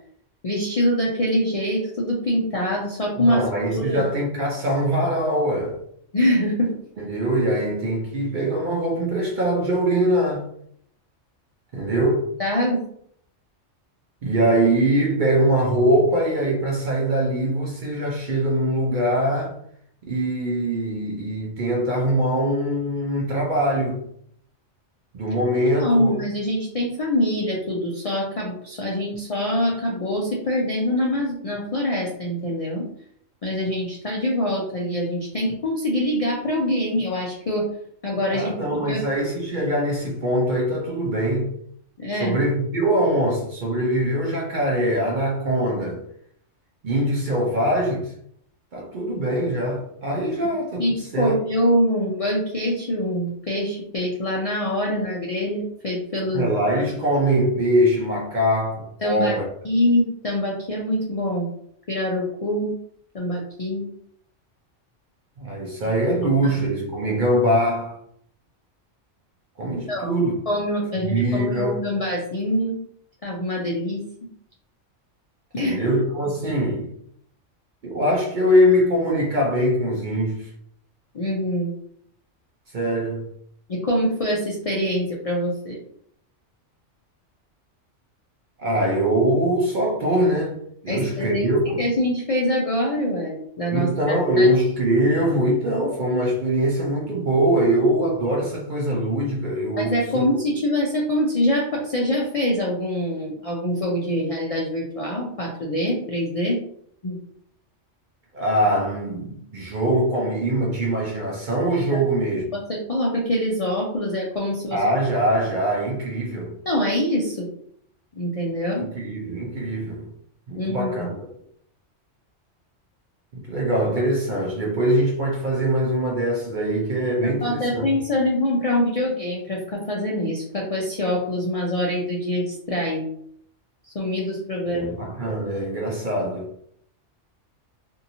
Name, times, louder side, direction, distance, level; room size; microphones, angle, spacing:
voice 1, 0.4-3.4 3.7-4.0 6.1-6.7 12.4-12.8 25.8-32.9 33.4-37.7 38.0-38.5 38.9-39.0 42.0-42.4 50.8-56.5 59.0-61.5 61.9-62.7 63.1-63.8 66.4-66.5 69.9-72.8 73.2-74.0 75.5-75.8 81.1-81.7 83.7-85.8 90.9-91.5 91.8-94.5 99.8-106.6 107.0-107.2 111.9-112.3 112.5-114.8 116.7-117.5 118.2-118.9 120.5-121.1 127.4-133.0 133.8-134.9, equal, 55° left, 0.4 m, -24 dB
voice 2, 3.2-5.8 7.0-10.5 11.7-12.2 14.2-19.5 20.1-24.0 25.1-26.2 38.3-41.5 42.2-46.0 46.8-48.1 48.7-50.8 51.1-51.3 56.3-59.5 65.4-68.0 69.6-70.4 71.0-71.8 75.5-76.9 77.8-80.5 82.7-83.2 88.6-90.6 90.8-91.8 93.7-100.2 108.3-112.5 114.7-116.6 118.8-120.1 120.5-121.2 123.3-127.9 134.7-136.5, right 1 dB, 55° right, 0.5 m, -22 dB
2.8 x 2.7 x 2.6 m
omnidirectional pair, 1.3 m